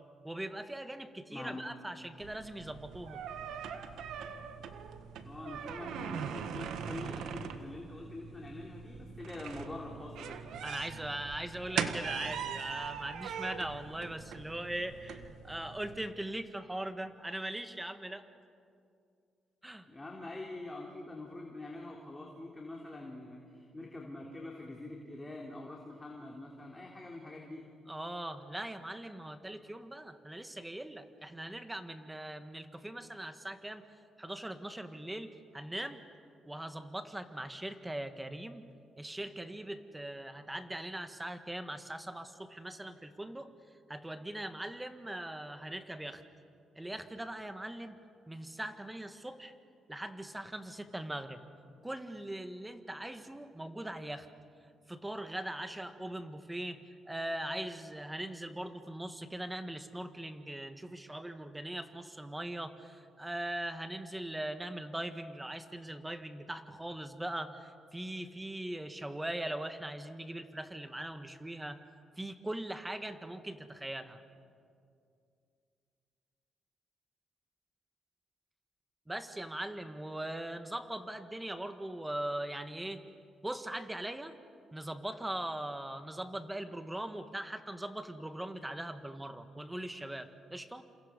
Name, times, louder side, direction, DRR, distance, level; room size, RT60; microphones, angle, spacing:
voice 1, 0.2-3.2 10.6-18.2 19.6-19.9 27.9-33.8 34.2-36.0 36.5-38.6 39.0-43.5 43.9-46.2 46.8-48.0 48.3-49.5 49.9-51.4 51.8-54.3 54.9-71.8 72.2-74.2 79.1-83.0 83.4-84.3 84.7-90.8, right 1 dB, 10° right, 8 dB, 1.7 m, -40 dB
voice 2, 1.3-1.6 5.2-10.4 19.9-27.7, left 2 dB, 15° left, -2 dB, 3.4 m, -45 dB
sound 1, 2.2-16.1, right 7 dB, 80° right, 1.5 m, -41 dB
29.0 x 27.5 x 5.3 m, 2.4 s
cardioid pair, 90°, 0 cm